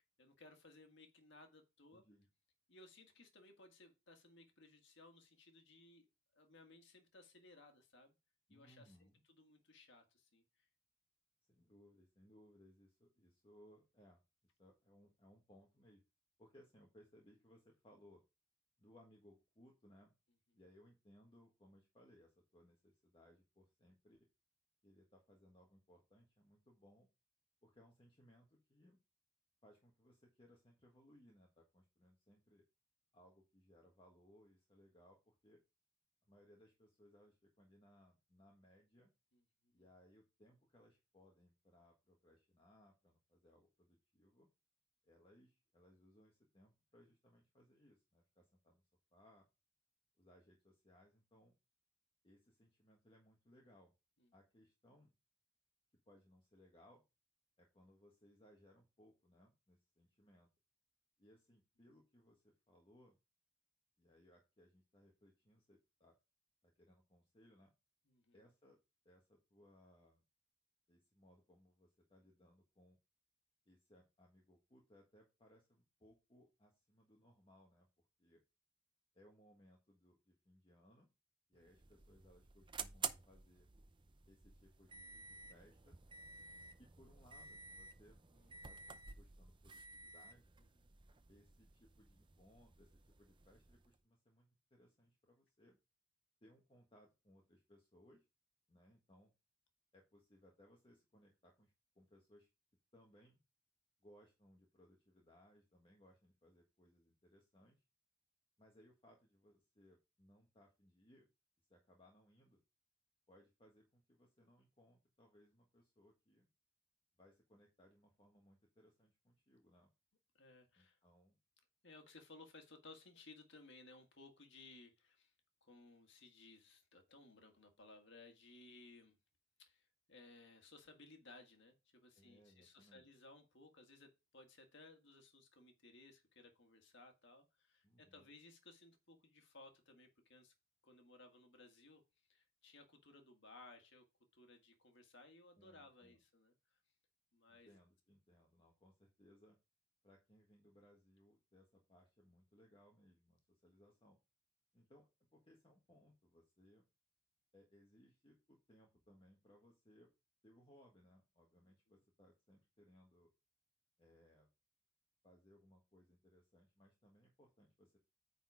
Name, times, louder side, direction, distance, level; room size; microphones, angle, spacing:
voice 1, 0.0-2.0 2.7-6.1 6.3-8.2 8.5-10.7 39.3-39.9 54.2-54.3 68.1-68.5 81.6-81.7 88.3-88.6 90.6-90.8 120.3-121.0 121.8-125.3 125.6-129.2 129.6-140.5 140.8-142.0 142.3-144.0 144.3-146.8 147.3-147.8 154.8-154.9 161.6-162.0, left 2 dB, 60° left, 1.8 m, -61 dB
voice 2, 1.9-2.3 8.5-9.2 11.5-14.2 14.6-16.0 16.4-18.2 18.8-20.2 20.5-24.3 24.8-27.1 27.6-29.0 29.6-32.6 33.1-35.6 36.2-39.1 39.7-44.5 45.0-48.8 49.1-49.5 50.2-51.5 52.2-53.9 54.3-55.1 56.0-57.0 57.6-60.5 61.2-63.2 64.0-66.2 66.6-67.7 68.3-68.8 69.0-70.2 70.9-73.0 73.6-78.4 79.1-81.1 81.5-83.7 84.3-86.0 86.8-88.2 88.6-90.5 91.3-95.8 96.4-98.2 98.7-99.3 99.9-102.5 102.9-103.4 104.0-107.8 108.6-111.3 111.7-112.6 113.3-116.5 117.2-119.9 120.8-121.4 132.2-133.0 137.8-138.3 145.6-146.2 147.5-149.6 150.0-154.2 154.7-156.9 157.5-160.1 160.4-163.3 164.0-164.5 165.2-168.0, equal, 25° left, 1.5 m, -67 dB
sound 1, 81.5-94.0, right 5 dB, 25° right, 0.6 m, -52 dB
9.4 x 4.1 x 4.8 m
head